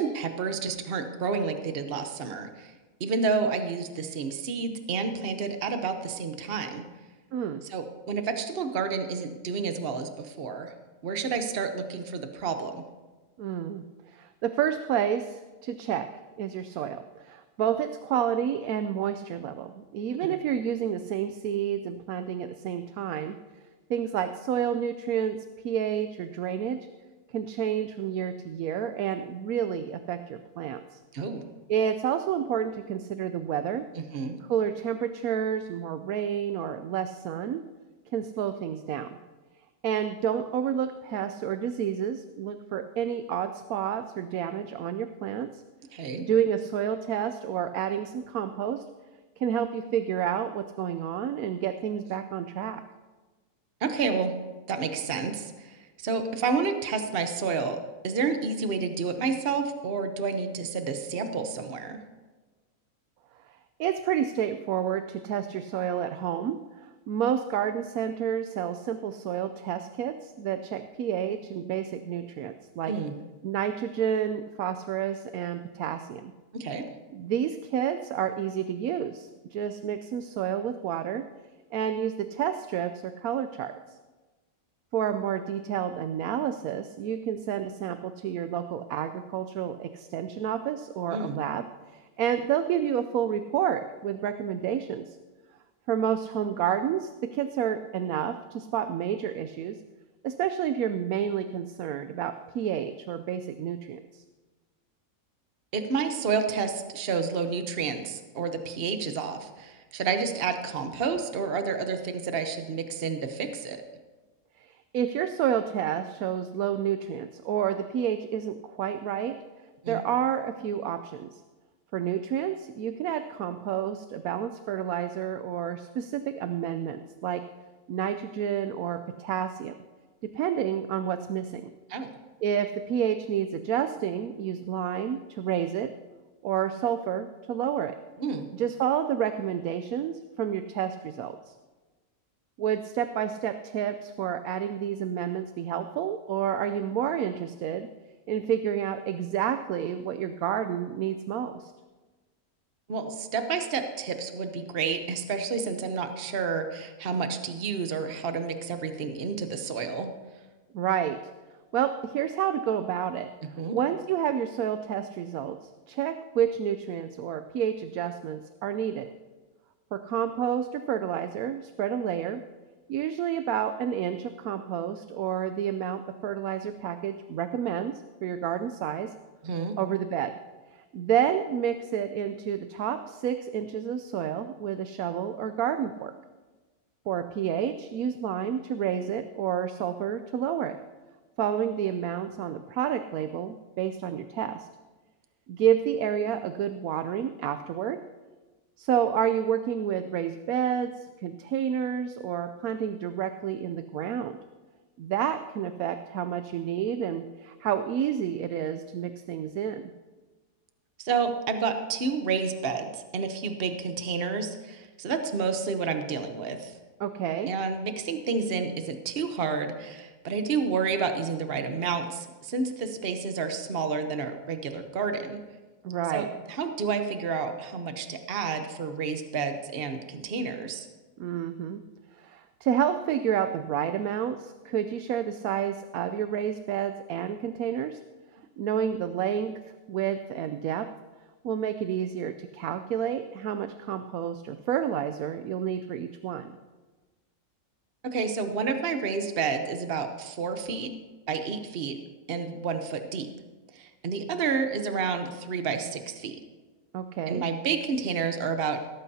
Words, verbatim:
Peppers just aren't growing like they did last summer, even though I used the same seeds and planted at about the same time. Hmm. So, when a vegetable garden isn't doing as well as before, where should I start looking for the problem? Hmm. The first place to check is your soil, both its quality and moisture level. Even if you're using the same seeds and planting at the same time, things like soil nutrients, pH, or drainage can change from year to year and really affect your plants. Oh, It's also important to consider the weather. hmm, Cooler temperatures, more rain, or less sun can slow things down. And don't overlook pests or diseases. Look for any odd spots or damage on your plants. okay. Doing a soil test or adding some compost can help you figure out what's going on and get things back on track. Okay, well, that makes sense. So, if I want to test my soil, is there an easy way to do it myself, or do I need to send a sample somewhere? It's pretty straightforward to test your soil at home. Most garden centers sell simple soil test kits that check pH and basic nutrients like Hmm, nitrogen, phosphorus, and potassium. okay. These kits are easy to use. Just mix some soil with water and use the test strips or color charts. For a more detailed analysis, you can send a sample to your local agricultural extension office or a Hmm. lab, and they'll give you a full report with recommendations. For most home gardens, the kits are enough to spot major issues, especially if you're mainly concerned about pH or basic nutrients. If my soil test shows low nutrients or the pH is off, should I just add compost, or are there other things that I should mix in to fix it? If your soil test shows low nutrients or the pH isn't quite right, there Mm, are a few options. For nutrients, you can add compost, a balanced fertilizer, or specific amendments like nitrogen or potassium, depending on what's missing. Oh, If the pH needs adjusting, use lime to raise it or sulfur to lower it. mm. Just follow the recommendations from your test results. Would step by step tips for adding these amendments be helpful, or are you more interested in figuring out exactly what your garden needs most? Well, step-by-step tips would be great, especially since I'm not sure how much to use or how to mix everything into the soil. Right. Well, here's how to go about it. Hmm. Once you have your soil test results, check which nutrients or pH adjustments are needed. For compost or fertilizer, spread a layer, usually about an inch of compost or the amount the fertilizer package recommends for your garden size, over the bed. Then mix it into the top six inches of soil with a shovel or garden fork. For pH, use lime to raise it or sulfur to lower it, following the amounts on the product label based on your test. Give the area a good watering afterward. So, are you working with raised beds, containers, or planting directly in the ground? That can affect how much you need and how easy it is to mix things in. So I've got two raised beds and a few big containers, so that's mostly what I'm dealing with. Okay. And mixing things in isn't too hard, but I do worry about using the right amounts since the spaces are smaller than a regular garden. Right. So, how do I figure out how much to add for raised beds and containers? hmm To help figure out the right amounts, could you share the size of your raised beds and containers? Knowing the length, width, and depth will make it easier to calculate how much compost or fertilizer you'll need for each one. Okay, so one of my raised beds is about four feet by eight feet and one foot deep, and the other is around three by six feet. And Okay. my big containers are about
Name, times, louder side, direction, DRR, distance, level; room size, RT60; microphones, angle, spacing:
voice 1, 0.0-2.7 3.0-6.8 7.7-10.7 11.0-12.8 20.2-20.3 31.1-31.4 34.0-34.4 45.9-46.2 53.8-54.3 54.7-57.8 58.0-62.0 72.9-73.1 76.5-76.8 91.1-91.4 105.7-113.8 119.8-120.0 131.9-132.1 138.2-138.5 152.9-160.1 163.6-163.8 179.4-179.8 211.0-216.7 217.5-225.4 226.1-230.9 248.0-250.9 251.3-252.0 252.3-253.3 253.7-256.4 257.3-258.8, right 5 dB, 45° right, 7 dB, 1.0 m, -30 dB
voice 2, 7.3-7.6 13.4-16.1 16.4-23.3 23.9-25.4 25.6-26.8 27.3-31.0 31.7-33.8 34.4-37.6 38.1-39.2 39.8-45.6 46.2-48.8 49.4-52.8 63.8-72.9 73.4-76.3 77.1-81.2 81.7-83.7 84.9-91.6 91.9-95.2 95.9-99.8 100.2-104.2 114.6-119.3 119.9-121.3 121.9-127.4 127.9-129.7 130.2-131.7 132.4-135.9 136.4-138.0 138.5-141.5 142.6-147.9 148.3-151.7 160.7-161.2 161.7-163.3 163.7-165.6 165.9-169.1 169.9-172.4 172.9-177.9 178.2-179.1 179.8-180.3 180.7-186.1 187.1-190.8 191.4-194.7 195.5-198.0 198.8-204.4 205.0-209.9 217.0-217.5 225.8-226.3 231.2-231.8 232.1-238.0 238.6-240.9 241.4-246.5 256.9-257.4, right 9 dB, 90° right, 10 dB, 1.1 m, -29 dB
17.0 x 14.0 x 2.8 m, 1.3 s
omnidirectional pair, 1.5 m